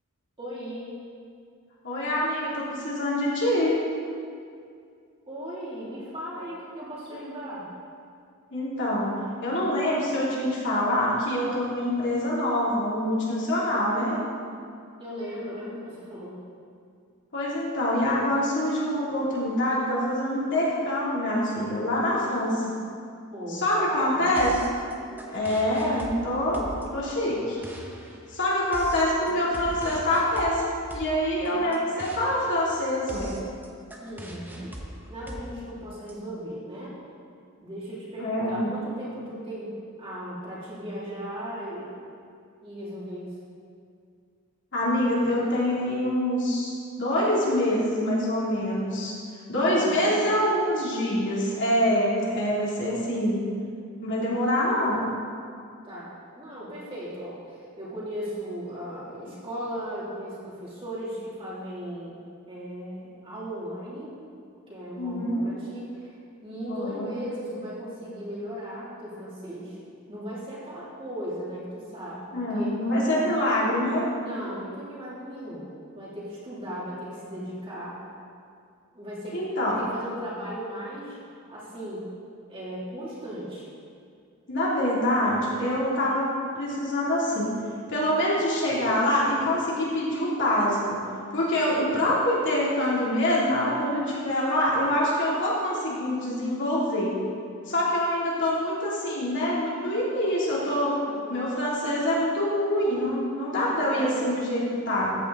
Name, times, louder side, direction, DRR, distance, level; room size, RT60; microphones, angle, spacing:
voice 1, 0.4-1.0 5.3-7.7 15.0-16.4 23.3-24.4 34.0-34.7 35.1-37.0 37.6-41.9 42.6-43.4 49.8-50.3 55.8-62.2 62.5-64.1 64.7-66.1 66.4-69.8 70.1-72.8 74.2-75.7 75.9-78.0 78.9-79.4 79.7-81.2 81.5-82.1 82.5-83.6 91.6-92.0 101.0-101.5 103.5-104.2, equal, 25° right, -8 dB, 3.1 m, -37 dB
voice 2, 1.8-3.8 8.5-9.1 9.4-14.2 17.3-22.7 23.5-24.5 25.3-26.6 26.9-27.6 28.3-33.3 38.2-38.8 44.7-49.1 49.5-53.4 54.0-55.0 65.0-65.5 66.6-67.1 72.3-74.1 79.3-79.8 84.5-86.3 86.5-87.5 87.9-91.0 91.3-97.1 97.6-100.9 101.3-105.1, left 1 dB, 55° left, -7 dB, 3.2 m, -25 dB
sound 1, 24.4-36.1, right 1 dB, 10° right, 1.0 m, -41 dB
14.0 x 9.2 x 4.0 m, 2.3 s
head